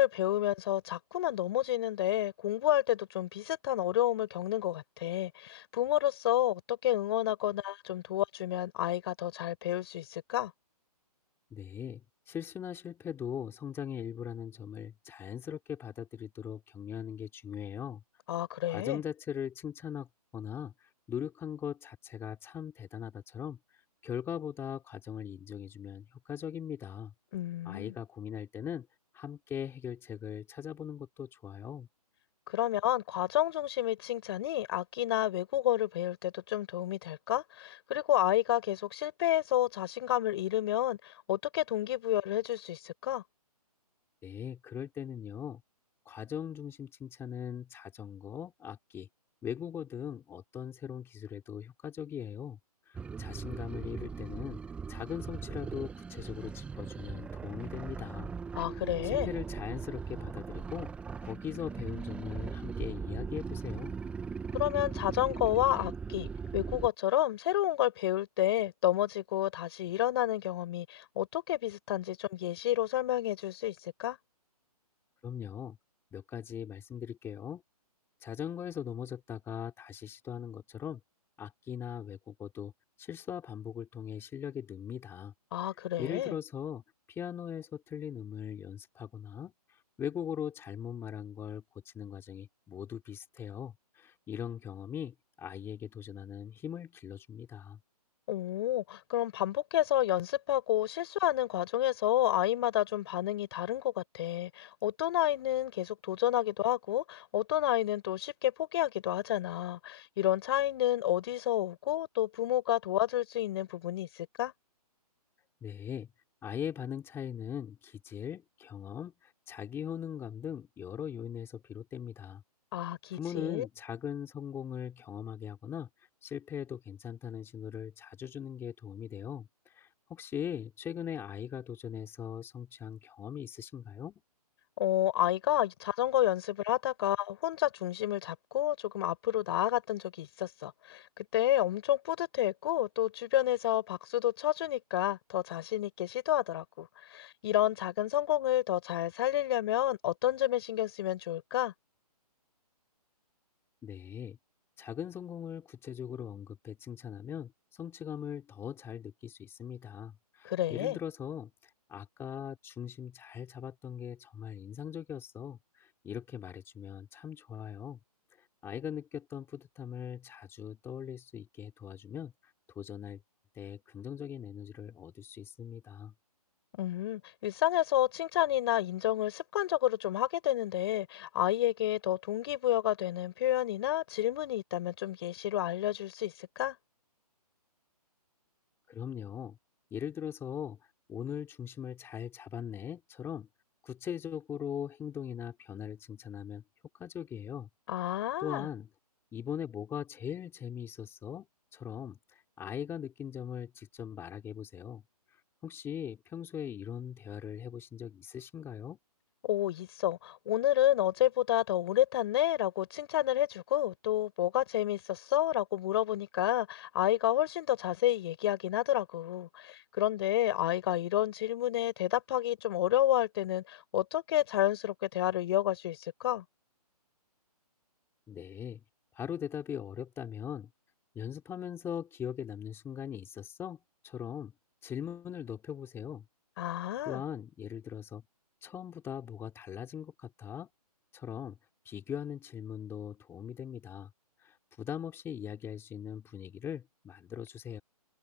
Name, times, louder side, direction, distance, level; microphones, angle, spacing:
voice 1, 0.0-10.5 18.3-19.0 27.3-27.9 32.5-43.2 58.5-59.3 64.5-74.2 85.5-86.3 98.3-114.5 122.7-123.6 134.8-141.0 141.3-151.7 160.4-161.0 176.7-186.8 197.9-198.7 209.4-226.4 236.6-237.2, left 13 dB, 40° left, 5.6 m, -30 dB
voice 2, 11.5-18.0 18.7-27.1 27.6-28.9 29.1-31.9 44.2-45.6 46.1-49.1 49.4-52.6 52.9-54.6 54.9-58.3 59.0-60.9 61.2-63.9 75.2-75.8 76.1-77.6 78.2-81.0 81.4-82.7 83.0-85.3 85.6-97.8 115.6-116.1 116.4-122.4 123.1-134.2 153.8-154.4 154.8-168.0 168.3-173.2 173.5-176.1 188.9-189.6 189.9-193.5 193.8-196.6 196.9-197.7 198.0-198.9 199.3-201.5 201.7-205.0 205.3-209.0 228.3-228.8 229.1-230.7 231.1-234.5 234.8-236.3 237.0-238.2 238.6-240.7 241.1-241.6 241.8-244.1 244.4-247.8, left 9 dB, 10° left, 3.7 m, -40 dB
sound 1, 52.9-66.9, right 5 dB, 5° right, 1.0 m, -39 dB
hypercardioid pair, 150°, 20 cm